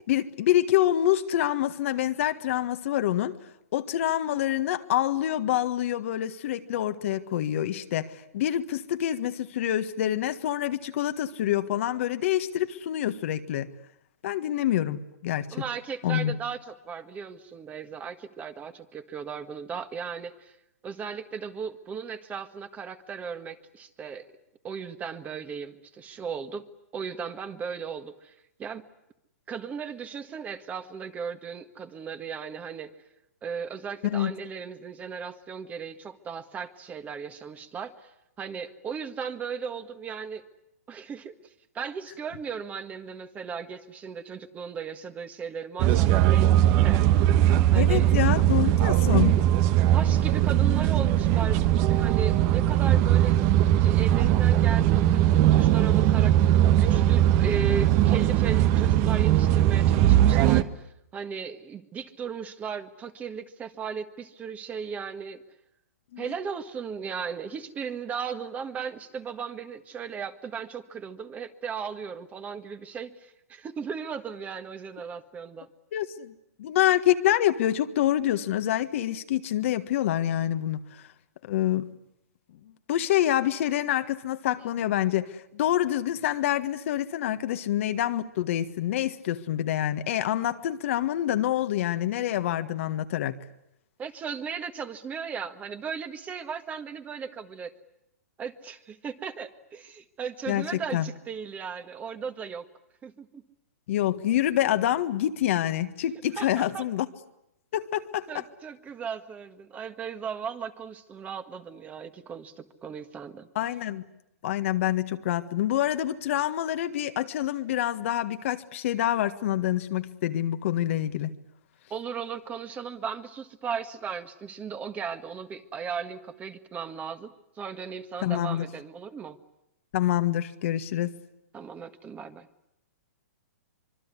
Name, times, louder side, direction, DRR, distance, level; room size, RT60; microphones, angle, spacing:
voice 1, 0.1-3.3 3.7-13.7 14.2-15.6 16.0-16.3 34.0-34.3 47.7-49.3 66.1-66.2 75.9-81.0 81.4-81.8 82.9-93.4 100.5-101.1 103.9-107.1 107.7-108.3 113.5-114.0 114.4-121.3 128.2-128.6 129.9-131.1, left 12 dB, 55° left, 9 dB, 1.6 m, -26 dB
voice 2, 15.5-20.6 20.8-24.3 24.6-26.7 26.9-28.9 29.5-32.9 33.4-38.1 38.4-40.4 40.9-41.4 41.7-47.3 47.7-48.3 49.9-51.6 51.9-53.4 53.8-65.4 66.2-75.7 94.0-97.7 98.4-102.7 103.0-103.4 106.4-106.9 108.3-113.5 121.9-129.4 131.5-132.5, right 6 dB, 20° right, 10 dB, 1.6 m, -36 dB
sound 1, 45.8-60.6, right 12 dB, 35° right, 1.3 m, -20 dB
25.5 x 23.5 x 9.8 m, 0.82 s
hypercardioid pair, 135°, 8 cm